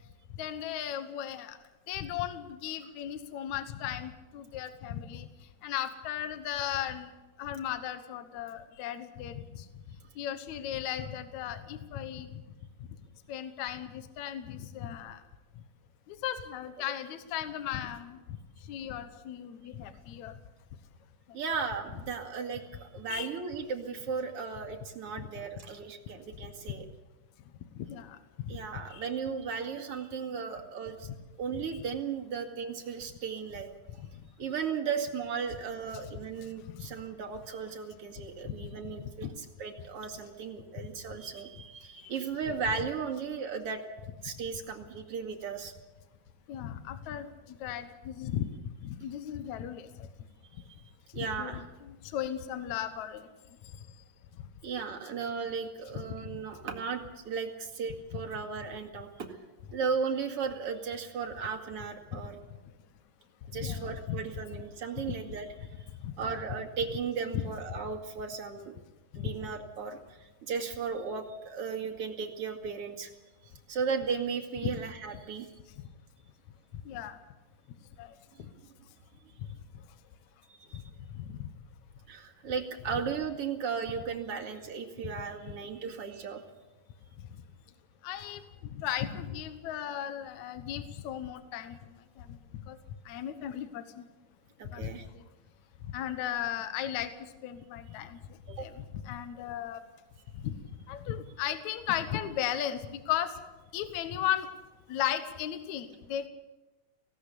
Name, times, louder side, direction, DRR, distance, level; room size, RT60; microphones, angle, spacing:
voice 1, 0.3-1.6 1.9-5.3 5.6-7.1 7.4-9.7 10.2-12.4 13.3-15.2 16.1-18.2 18.6-20.3 21.3-21.4 23.1-23.3 25.2-25.3 27.8-29.0 31.7-31.8 36.6-36.9 38.4-38.9 39.2-39.4 42.0-42.1 46.5-50.1 51.2-53.3 53.6-53.9 56.2-56.4 62.1-62.2 63.5-64.2 65.1-65.2 66.0-66.4 69.1-69.4 74.6-74.7 76.7-77.2 78.0-78.5 79.4-79.5 80.7-80.8 81.1-81.5 85.0-85.1 88.0-91.8 92.2-92.8 93.1-94.1 94.7-95.2 95.9-99.8 100.3-100.5 100.9-103.4 103.7-104.5 104.9-106.3, left 10 dB, 70° left, 10 dB, 2.3 m, -36 dB
voice 2, 21.3-26.9 28.5-31.1 31.4-33.7 34.4-43.8 44.2-45.7 51.1-51.7 54.6-59.4 59.7-62.4 63.5-65.5 65.8-65.9 66.2-68.7 69.1-73.1 73.7-75.5 78.4-78.5 80.5-80.8 82.1-86.4 94.6-95.1 98.5-98.7, right 6 dB, 45° right, 3 dB, 2.8 m, -36 dB
18.0 x 17.5 x 8.4 m, 1.1 s
omnidirectional pair, 3.8 m